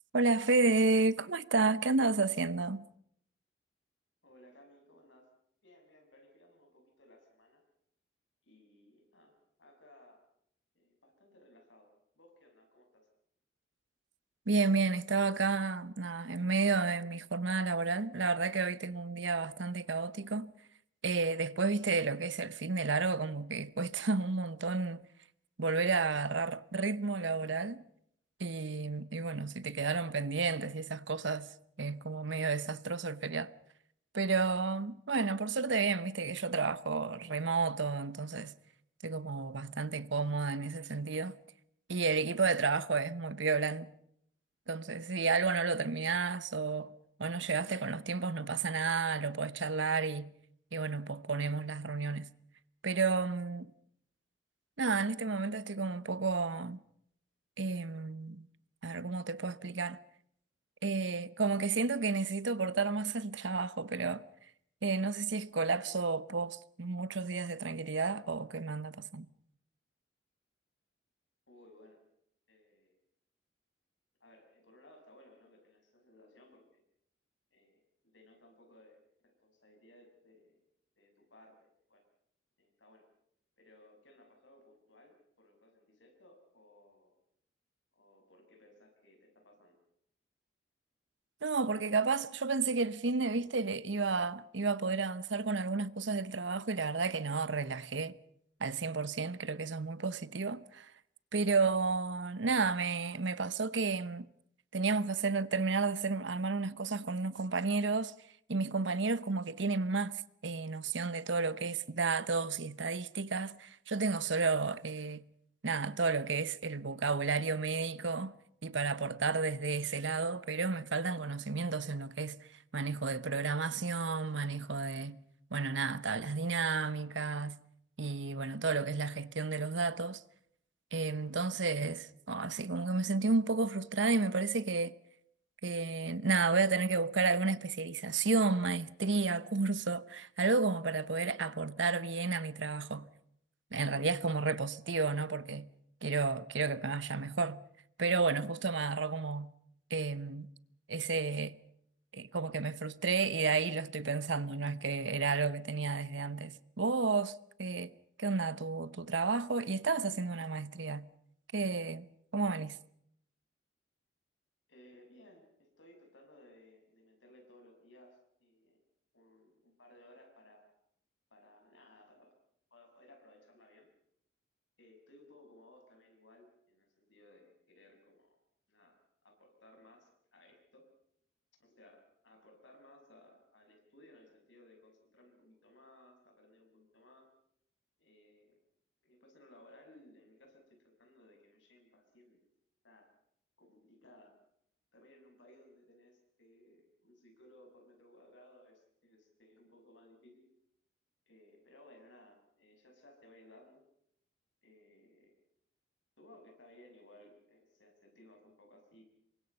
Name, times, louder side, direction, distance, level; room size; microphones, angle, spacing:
voice 1, 0.1-2.9 14.5-20.5 21.0-25.0 25.6-27.8 28.4-31.5 31.8-33.5 34.1-38.5 39.0-41.4 41.9-43.9 44.7-46.9 47.2-50.3 50.7-52.3 52.8-53.7 54.8-56.8 57.6-58.5 58.8-60.0 60.8-64.2 64.8-69.3 91.4-98.2 98.6-100.9 101.3-104.3 104.7-108.1 108.5-115.2 115.6-118.3 118.6-122.4 122.7-125.2 125.5-127.6 128.0-130.2 130.9-134.9 135.6-143.1 143.7-145.7 146.0-147.6 148.0-149.5 149.9-150.5 150.9-151.6 152.1-157.9 158.2-161.1 161.5-162.8, right 4 dB, 80° right, 0.9 m, -32 dB
voice 2, 4.2-5.3 5.6-7.6 8.4-10.2 10.7-13.1 71.5-72.0 72.5-73.0 74.2-76.8 77.5-80.6 81.0-82.0 82.6-83.1 83.6-87.1 87.9-89.8 164.7-168.8 169.1-170.7 171.3-172.3 172.7-173.9 174.8-178.3 178.7-179.0 179.2-180.9 181.6-187.3 188.0-188.5 189.0-192.4 192.8-193.1 193.6-194.4 194.9-200.4 201.3-203.8 204.6-205.3 206.2-209.0, left 1 dB, 80° left, 6.4 m, -61 dB
27.5 x 23.5 x 5.4 m
head